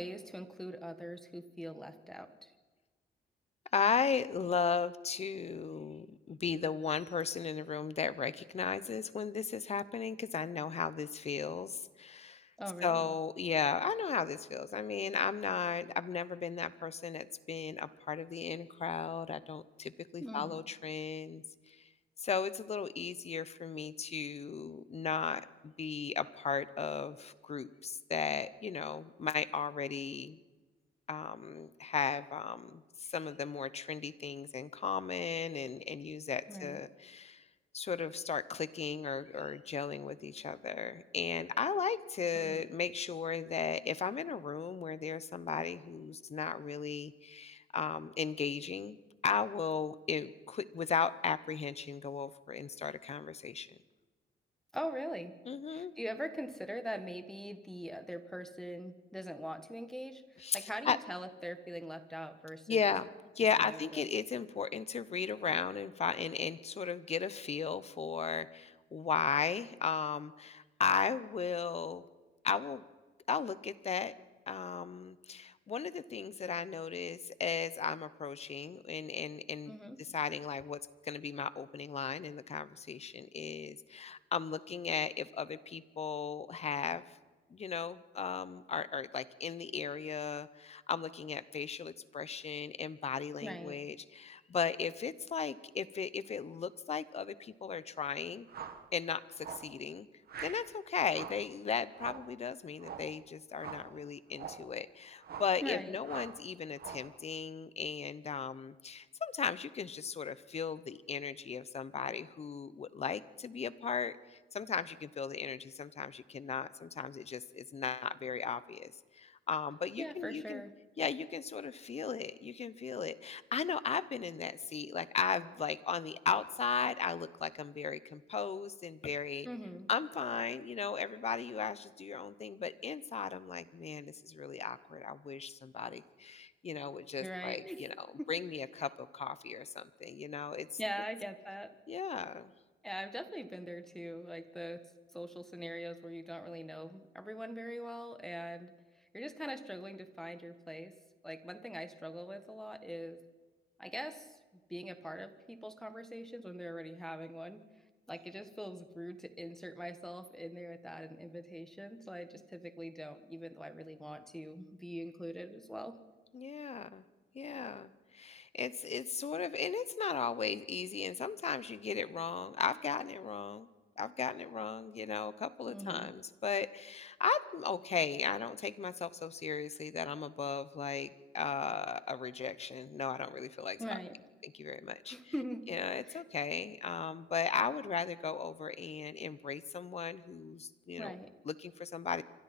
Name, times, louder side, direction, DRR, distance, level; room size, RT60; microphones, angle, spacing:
voice 1, 0.0-2.5 12.6-13.1 20.2-20.6 36.5-36.8 42.3-42.6 54.7-55.3 55.7-62.9 63.6-64.1 79.7-80.0 93.4-93.8 105.6-106.0 120.0-120.7 129.4-129.9 137.2-137.9 138.2-138.3 140.8-141.7 142.8-144.8 145.1-148.7 149.1-150.9 151.2-153.2 153.8-154.4 154.7-157.6 158.1-166.0 175.6-176.1 183.8-184.1 185.1-185.7 186.1-186.2 191.0-191.3, equal, ahead, 8 dB, 1.5 m, -43 dB
voice 2, 3.7-12.5 12.8-21.9 22.2-30.4 31.1-37.4 37.7-49.0 49.2-53.7 55.5-55.9 60.4-61.0 62.7-72.0 72.4-72.8 73.3-74.1 74.5-79.7 80.0-87.0 87.5-98.5 98.9-100.1 100.4-118.9 119.2-120.6 121.0-129.5 129.9-140.8 141.9-142.5 166.3-167.0 167.3-173.7 174.0-184.0 184.4-185.2 185.7-191.2 191.4-192.2, left 6 dB, 35° left, 16 dB, 0.9 m, -36 dB
sound 1, 98.5-98.9 99.4-99.7 100.3-100.7 101.1-101.5 101.9-102.3 102.8-103.1 103.6-103.9 104.3-104.7 105.2-105.6 106.0-106.4 106.8-107.1, right 7 dB, 60° right, 1.8 m, -45 dB
29.0 x 25.0 x 4.3 m, 1.3 s
cardioid pair, 135°, 18 cm